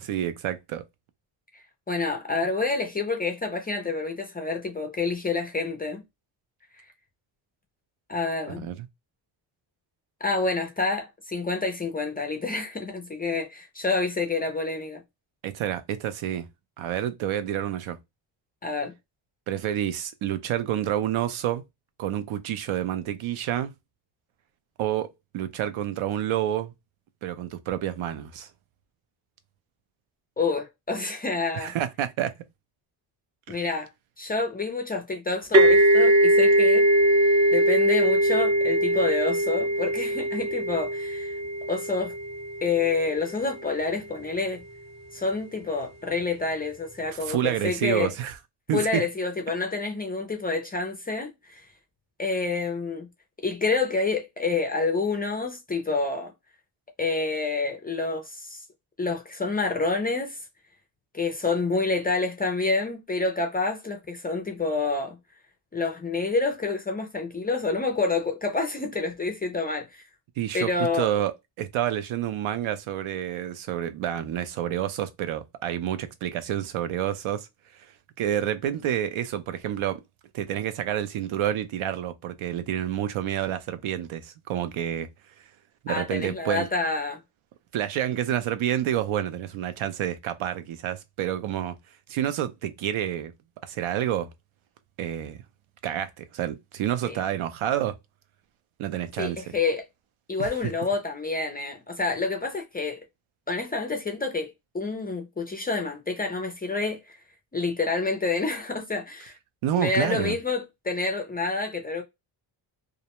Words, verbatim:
Sí, exacto. Bueno, a ver, voy a elegir porque esta página te permite saber, tipo, qué eligió la gente. A A ver. ver. Ah, bueno, está cincuenta y cincuenta literal. Así que yo avisé que era polémica. Esta era, esta sí. A ver, te voy a tirar una yo. A ver. ¿Preferís luchar contra un oso con un cuchillo de mantequilla o luchar contra un lobo, pero con tus propias manos? Uh, o sea, mira, yo vi muchos TikToks sobre esto y sé que depende mucho el tipo de oso, porque hay tipo osos, eh, los osos polares, ponele, son tipo re letales, o sea, como Full que sé agresivos. que full Sí. agresivos, tipo, no tenés ningún tipo de chance. Eh, y creo que hay eh, algunos, tipo, eh, los, los que son marrones, que son muy letales también, pero capaz los que son tipo los negros creo que son más tranquilos, o no me acuerdo, cu- capaz te lo estoy diciendo mal, Y yo pero justo estaba leyendo un manga sobre, sobre, bah, no es sobre osos, pero hay mucha explicación sobre osos, que de repente eso, por ejemplo, te tenés que sacar el cinturón y tirarlo, porque le tienen mucho miedo a las serpientes, como que de ah, repente tenés la pueden, data, flashean que es una serpiente y vos, bueno, tenés una chance de escapar quizás, pero como si un oso te quiere hacer algo, eh, cagaste, o sea, si un oso está sí, enojado, no tenés sí, es chance. que igual un lobo también, ¿eh? O sea, lo que pasa es que honestamente siento que un cuchillo de manteca no me sirve literalmente de nada, o sea, No, me da lo claro. mismo tener nada que tener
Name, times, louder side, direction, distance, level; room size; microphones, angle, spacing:
voice 1, 0.0-0.8 8.6-8.9 15.4-16.5 16.8-18.0 19.5-21.6 22.0-23.7 24.8-25.1 25.3-26.7 27.2-28.5 31.5-32.3 33.5-33.6 47.1-48.4 48.7-49.0 70.4-71.3 71.6-77.5 77.7-77.9 78.2-80.0 80.3-85.1 85.8-86.7 87.7-91.8 92.1-93.3 93.6-94.3 95.0-95.4 95.8-97.9 98.8-99.5 100.4-100.5 109.6-110.4, right 11 dB, 80° right, 0.6 m, -28 dB
voice 2, 1.9-6.0 8.1-8.7 10.2-15.0 18.6-18.9 30.4-31.7 33.5-33.9 34.2-36.9 37.5-41.4 41.7-42.1 42.6-44.6 45.1-48.1 48.7-51.7 52.2-53.1 53.4-56.3 57.0-58.6 59.0-60.4 61.1-65.2 65.7-70.0 70.5-71.1 85.9-87.2 97.0-97.2 99.2-99.9 100.3-103.0 103.5-107.2 107.5-109.4 109.7-112.0, left 3 dB, 20° left, 0.3 m, -28 dB
sound 1, 35.5-43.1, right 1 dB, 35° right, 0.5 m, -21 dB
2.5 x 2.0 x 2.9 m
cardioid pair, 150°, 48 cm